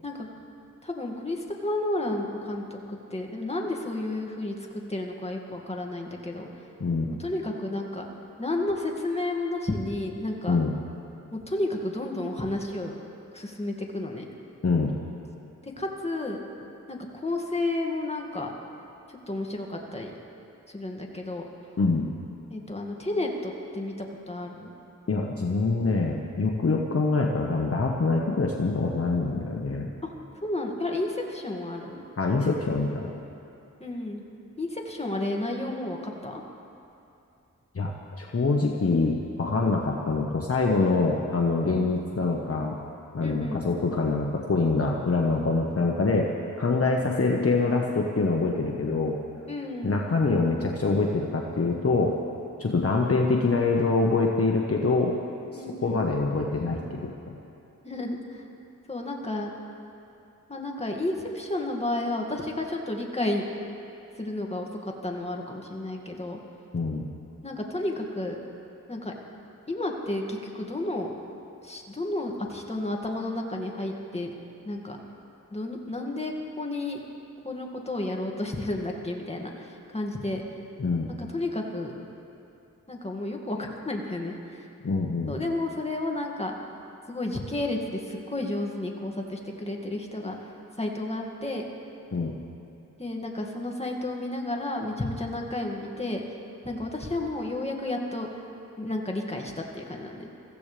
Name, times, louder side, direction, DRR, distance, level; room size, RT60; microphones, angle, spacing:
voice 1, 0.8-6.5 7.2-8.1 8.4-10.6 11.3-12.9 13.3-14.3 15.8-16.4 16.9-18.5 19.1-20.1 20.7-21.5 22.5-24.7 30.0-30.1 30.4-32.0 33.8-34.2 34.6-36.4 43.2-43.6 49.5-50.0 55.5-56.1 57.8-58.4 58.9-59.5 60.5-63.5 64.2-66.4 67.4-68.3 68.9-69.1 69.7-71.1 71.6-74.3 74.6-75.0 75.5-77.0 77.4-80.4 81.2-81.9 82.9-84.7 85.3-86.5 87.1-90.4 90.8-91.6 93.0-96.2 96.6-98.4 98.8-100.3, left 2 dB, 20° left, 0 dB, 2.2 m, -32 dB
voice 2, 14.6-15.0 21.8-22.1 25.1-29.9 32.2-33.1 37.7-37.9 38.2-42.8 43.1-46.3 46.6-49.2 49.8-52.1 52.6-55.1 55.5-57.0 57.3-57.4 66.7-67.1 80.8-81.1 84.8-85.3 92.1-92.3, left 3 dB, 45° left, -1 dB, 1.3 m, -25 dB
23.0 x 15.5 x 3.4 m, 2.7 s
cardioid pair, 50°, 32 cm